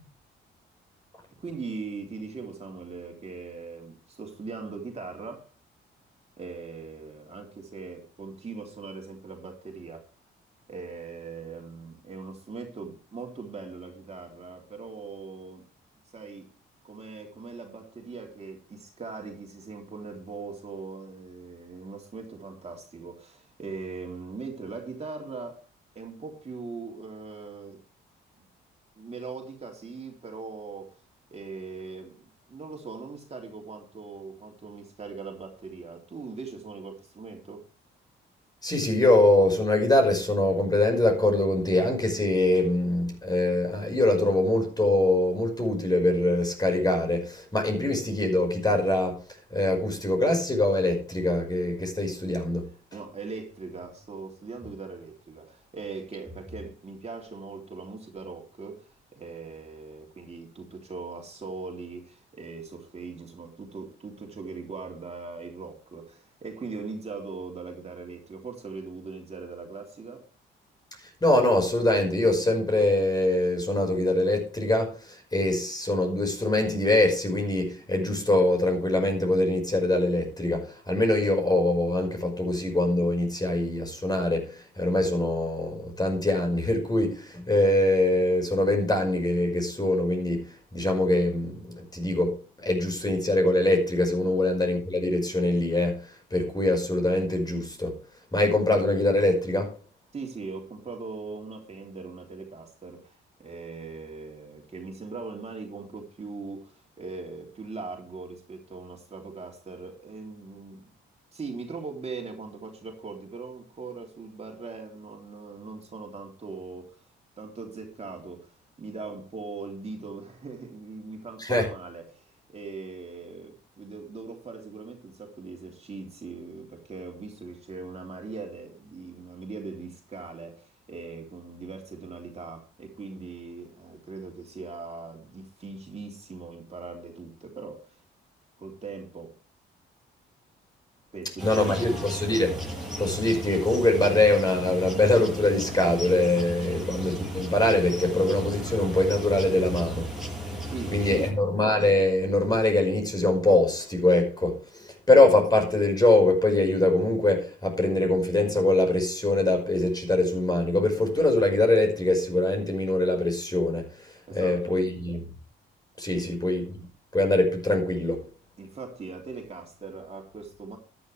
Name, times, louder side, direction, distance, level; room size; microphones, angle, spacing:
voice 1, 1.4-5.5 6.4-10.1 10.7-15.7 16.1-16.5 16.8-25.7 26.0-27.8 29.0-31.0 31.3-37.7 52.9-70.3 94.2-94.4 100.1-110.8 111.3-117.0 117.4-138.0 138.6-139.3 141.1-141.9 146.7-146.9 150.6-151.3 164.3-164.8 166.1-166.3 168.6-170.8, right 4 dB, 35° right, 3.5 m, -40 dB
voice 2, 38.6-49.2 49.5-52.7 71.2-98.0 98.3-99.8 121.4-121.7 141.4-142.6 143.0-150.1 150.9-165.3 166.0-166.9 167.1-168.3, left 2 dB, 20° left, 5.5 m, -23 dB
sound 1, 141.4-151.3, right 1 dB, 5° right, 7.4 m, -35 dB
13.5 x 11.0 x 3.5 m
cardioid pair, 90°, 20 cm